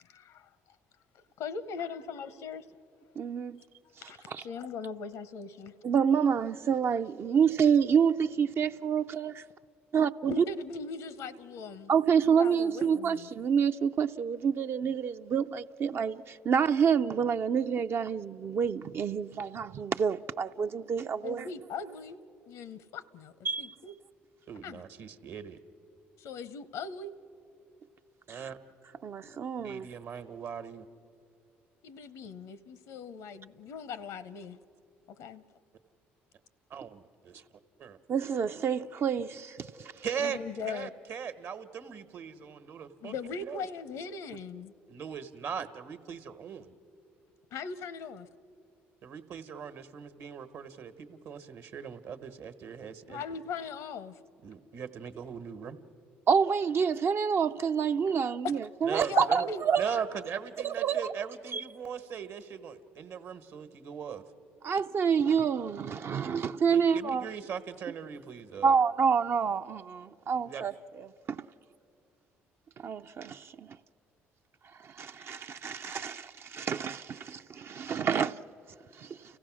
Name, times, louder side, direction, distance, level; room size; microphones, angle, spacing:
voice 1, 0.0-0.5 1.4-2.7 4.0-5.7 10.3-11.9 12.2-13.3 21.2-22.2 22.5-23.3 23.6-23.9 24.6-24.8 26.2-27.1 31.8-34.6 35.2-35.4 40.2-40.9 43.0-44.7 47.5-48.3 53.1-54.2 59.1-59.6, left 5 dB, 70° left, 0.7 m, -39 dB
voice 2, 3.2-3.6 4.0-4.4 5.8-9.4 9.9-10.4 11.9-21.5 23.4-23.7 28.3-28.5 29.0-29.9 38.1-40.0 56.3-59.9 60.6-61.1 61.5-61.6 64.6-67.3 68.6-71.4 72.8-73.8 74.8-78.4 79.0-79.2, right 7 dB, 50° right, 0.4 m, -28 dB
voice 3, 24.5-25.6 28.3-28.6 29.6-30.9 36.7-37.4 37.8-38.0 40.0-40.4 40.6-43.7 44.9-46.7 49.0-53.2 54.4-55.8 58.8-59.5 59.8-64.2 66.7-68.8 70.5-70.7, right 7 dB, 65° right, 1.2 m, -39 dB
29.5 x 16.0 x 6.2 m
supercardioid pair, 65°, 5 cm